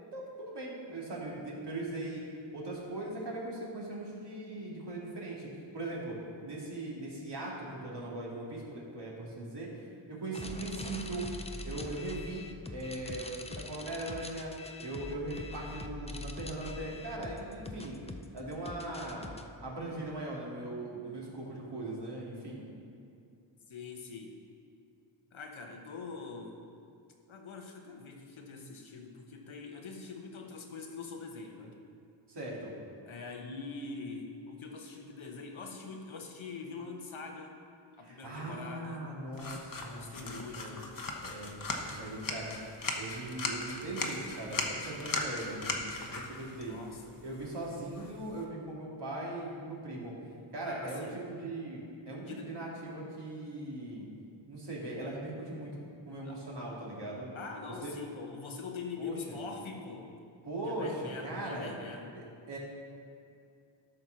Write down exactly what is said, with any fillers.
Então, tudo bem, sabe, priorizei outras coisas e acabei conhecendo um monte de, de coisa diferente. Por exemplo, nesse, nesse ato que eu estou dando agora de One Piece, é, posso dizer, eu conheci o Principito, eu revi é, a Homem-Aranha, eu, eu revi parte do Hunter x Hunter, cara, enfim, deu uma abrangida maior no meu, no meu escopo de coisas, né, enfim. Sim, sim. Ah, cara, eu tô... Agora, deixa eu até ver o que eu tenho assistido, porque tem... eu tenho assistido muitas outras coisas que não são desenho, né? Certo. É, aí, o que eu tô assistindo de desenho... Eu assisti, eu assisti Vinland Saga, a primeira ah, temporada. Nossa, gostei muito. É, cara, eu vi desenho, cara. Nossa. Eu vi sozinho, eu vi com meu pai e com meu primo. Cara, é um tipo de... É um tipo de narrativa que... Não sei, velho, ela repercute muito no meu emocional, tá ligado? Ah, não, você, sim, pô. Você não tem inimigos órfãos, pô. Poxa, cara, é, é,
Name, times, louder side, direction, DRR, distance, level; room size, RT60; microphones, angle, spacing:
voice 1, 0.1-2.2 2.5-6.2 6.4-11.2 11.6-12.5 12.7-14.5 14.8-18.0 18.3-19.3 19.6-22.6 32.3-32.7 38.0-40.8 41.2-42.5 43.0-46.8 47.2-50.1 50.5-54.1 54.5-55.7 56.1-57.3 57.8-57.9 59.0-59.4 60.4-61.7 62.1-62.6, right 2 dB, 60° right, -4 dB, 2.4 m, -40 dB
sound 1, 10.3-19.4, left 2 dB, 15° left, 0.5 m, -43 dB
voice 2, 23.7-24.3 25.3-26.6 27.3-31.8 33.1-37.5 38.0-39.0 39.9-40.9 46.7-47.2 50.6-51.2 52.2-52.5 56.2-56.4 57.3-60.2 60.6-62.2, left 4 dB, 90° left, 3 dB, 1.2 m, -44 dB
sound 2, 39.3-48.4, left 3 dB, 45° left, 1.0 m, -39 dB
12.5 x 4.4 x 6.3 m, 2.5 s
wide cardioid pair, 105°, 46 cm